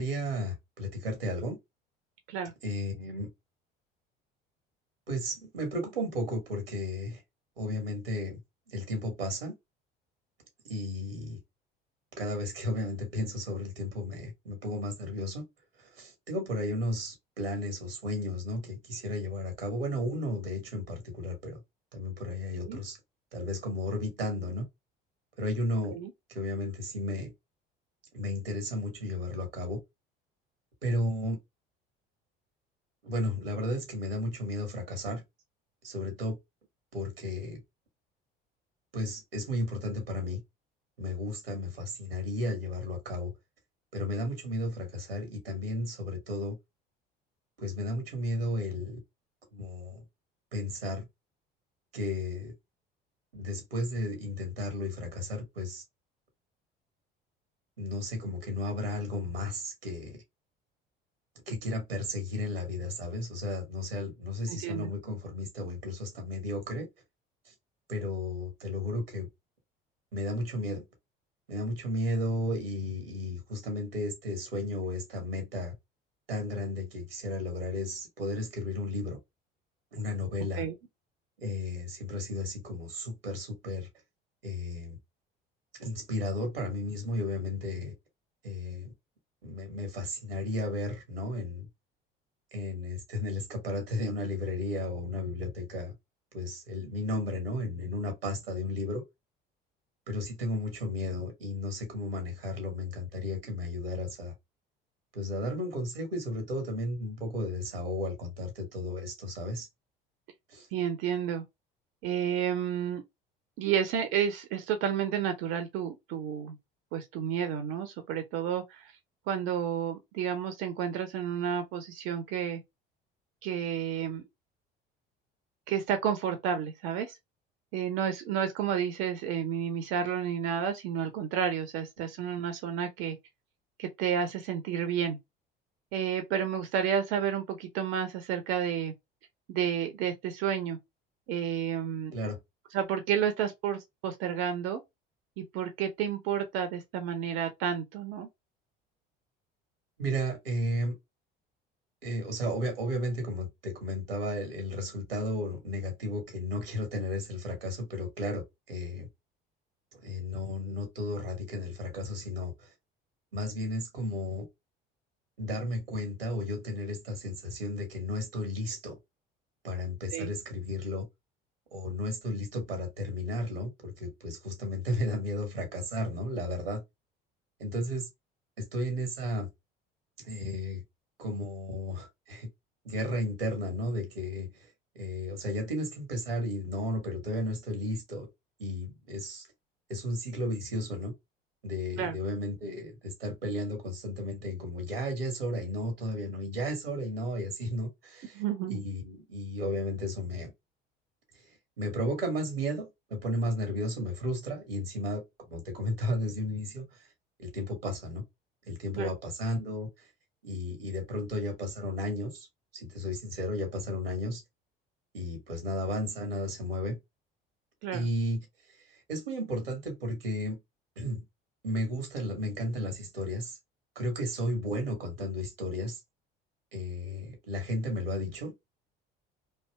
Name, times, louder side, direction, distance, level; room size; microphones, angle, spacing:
voice 1, 0.0-1.6 2.6-3.3 5.1-7.2 7.6-8.4 8.7-9.5 10.6-11.4 12.2-15.4 16.0-21.6 21.9-23.0 23.3-24.6 25.4-26.0 26.3-27.3 28.1-29.8 30.8-31.4 33.0-35.2 35.8-36.4 36.9-37.6 38.9-40.4 41.0-43.3 43.9-46.6 47.6-49.0 49.5-50.0 50.5-51.1 51.9-52.5 53.3-55.8 57.8-60.2 61.5-66.9 67.9-69.3 70.1-70.8 71.5-75.7 76.3-79.2 79.9-80.6 81.4-83.9 84.4-85.0 85.8-87.9 88.4-88.9 89.4-91.7 92.5-95.9 96.3-99.0 100.1-104.3 105.1-109.7 110.5-110.7 142.1-142.4 150.0-150.9 152.0-159.1 160.0-162.7 163.3-164.5 165.4-168.9 169.6-171.1 171.7-176.8 177.6-178.1 178.7-179.5 180.2-180.8 181.2-182.5 182.8-184.5 184.9-188.3 188.6-189.4 189.9-191.1 191.6-198.4 198.7-200.5 201.8-205.2 205.5-206.8 207.4-208.2 208.7-209.9 210.4-212.5 212.7-214.4 215.1-217.0 217.9-218.4 219.1-220.6 221.0-221.2 221.6-223.6 223.9-226.0 226.7-228.5, left 1 dB, 75° right, 1.1 m, -33 dB
voice 2, 64.5-64.9 80.6-80.7 110.7-111.4 112.0-113.0 113.6-116.6 116.9-118.9 119.3-122.6 123.4-124.2 125.7-127.2 127.7-133.2 133.8-135.2 135.9-138.9 139.5-140.8 141.3-142.1 142.7-144.8 145.4-148.3 170.1-170.3 192.0-192.2 198.3-198.8 208.9-209.1 217.8-218.1, right 8 dB, 45° right, 0.6 m, -31 dB
2.6 x 2.3 x 3.0 m
figure-of-eight pair, 60°, 29 cm